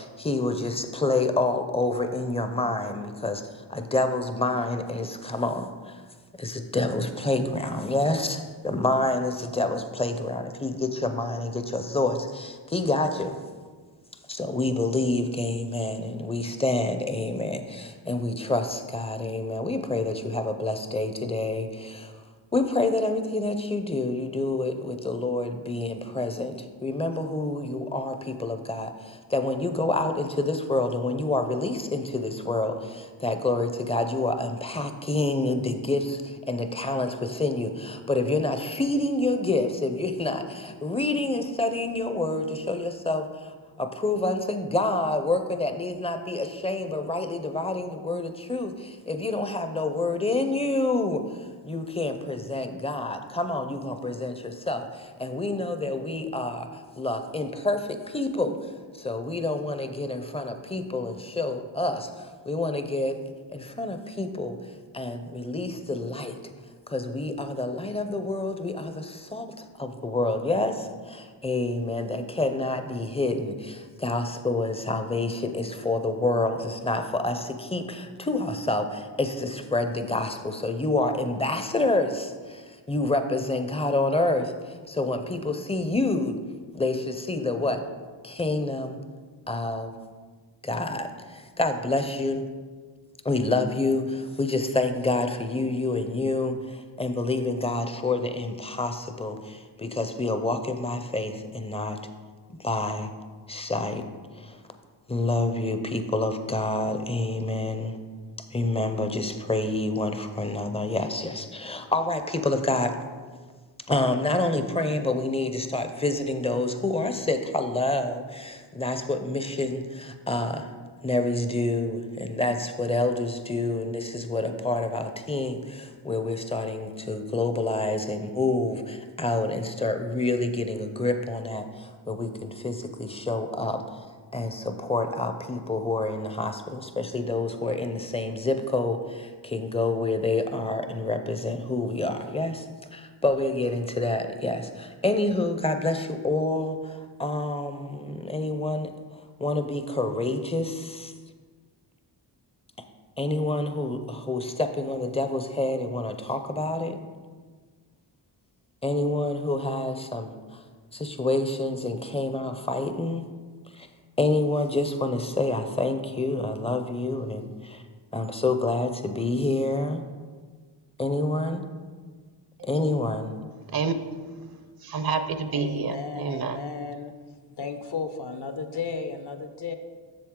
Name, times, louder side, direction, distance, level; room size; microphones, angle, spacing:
voice 1, 0.0-6.0 6.3-13.4 14.3-22.1 22.5-63.2 63.5-64.6 64.9-66.4 66.9-86.4 86.7-87.8 88.2-89.0 89.5-89.9 90.6-92.4 93.2-102.0 102.6-103.1 103.5-104.1 104.4-104.6 105.1-108.0 108.5-113.0 113.9-120.7 121.0-134.1 134.3-142.7 142.9-151.1 153.2-157.0 158.8-160.6 160.9-163.2 163.7-163.9 164.2-167.8 168.1-170.0 171.0-171.6 172.6-173.3, left 2 dB, 15° left, 0.5 m, -28 dB
voice 2, 173.6-176.7, right 5 dB, 50° right, 0.5 m, -30 dB
voice 3, 175.5-177.2 177.6-179.7, left 5 dB, 55° left, 0.7 m, -34 dB
7.6 x 6.8 x 3.7 m
wide cardioid pair, 110°, 48 cm